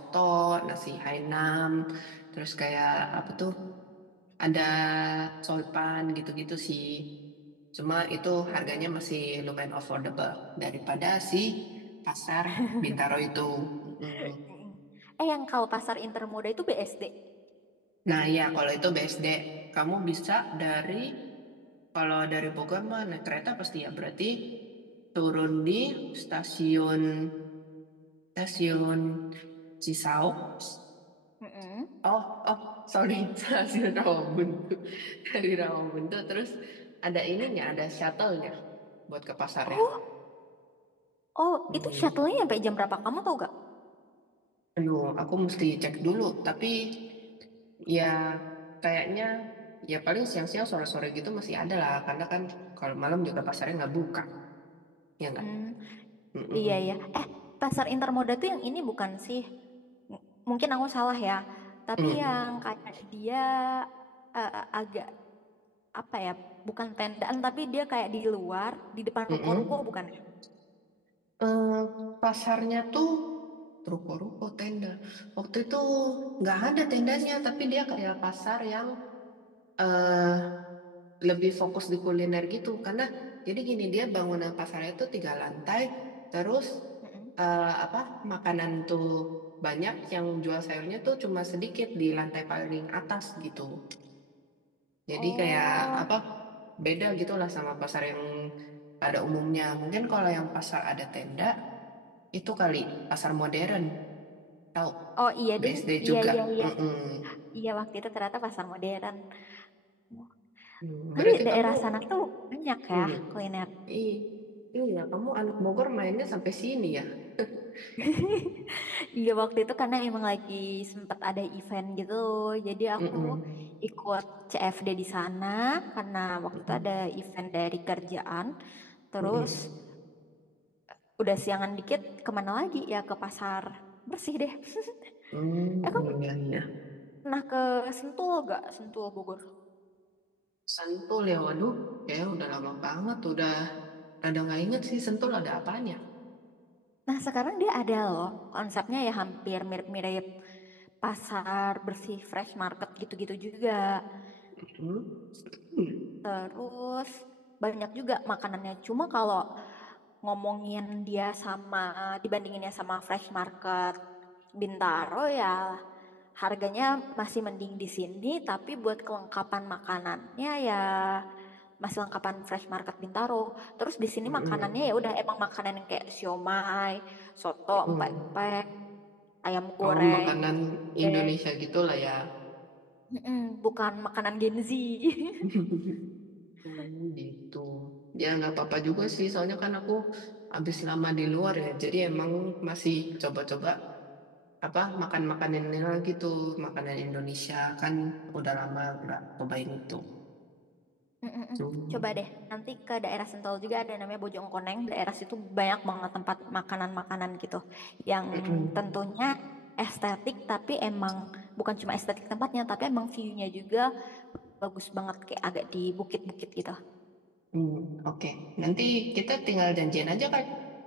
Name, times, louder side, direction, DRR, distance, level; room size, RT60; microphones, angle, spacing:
voice 1, 0.0-3.5 4.4-7.0 7.7-11.6 12.0-14.4 18.0-19.4 19.7-21.1 21.9-24.4 25.1-27.3 28.4-29.4 29.8-30.8 32.0-32.6 32.9-34.6 34.8-38.6 39.1-39.8 41.7-42.1 44.8-46.9 47.9-48.4 48.8-49.5 49.9-54.3 55.2-55.4 56.3-56.8 62.0-62.2 69.3-69.6 71.4-71.9 72.2-73.2 73.8-79.0 79.8-80.5 81.2-83.1 83.5-85.9 86.3-86.8 87.4-89.3 89.6-93.8 95.1-96.2 96.8-98.5 99.0-101.6 102.3-103.9 104.7-104.9 105.6-107.2 110.8-111.9 112.9-113.2 113.9-114.2 114.7-118.0 123.0-123.4 126.5-126.9 129.2-129.5 135.3-136.7 140.7-141.8 142.1-143.7 144.2-146.0 154.6-155.0 155.7-155.9 174.2-174.7 177.7-178.2 179.8-182.3 185.4-185.9 186.6-190.3 190.5-193.8 194.6-200.0 201.6-202.0 208.3-208.7 217.5-220.4, right 2 dB, 45° right, 6 dB, 1.6 m, -30 dB
voice 2, 2.9-3.7 8.5-8.9 12.5-13.0 14.0-17.1 31.4-31.9 37.4-37.5 39.7-40.0 41.4-43.5 55.4-56.0 56.5-57.3 57.6-59.5 60.1-60.2 60.5-63.9 64.3-65.1 65.9-66.4 66.6-70.1 87.1-87.3 95.1-96.1 105.2-106.7 107.2-109.7 110.1-110.3 110.6-110.8 111.2-113.7 118.0-123.4 124.0-124.2 124.5-129.7 131.2-132.0 132.2-133.7 134.1-135.3 135.9-136.1 137.2-139.4 147.1-154.0 156.2-157.2 157.6-160.0 160.2-164.0 164.5-165.8 166.4-171.5 171.8-178.6 179.4-180.4 181.0-181.3 183.1-185.4 186.6-186.9 201.2-201.6 201.9-209.4 209.8-214.2 214.6-216.2 216.6-216.8, left 1 dB, 10° left, 9 dB, 0.8 m, -32 dB
24.5 x 21.0 x 8.2 m, 2.1 s
head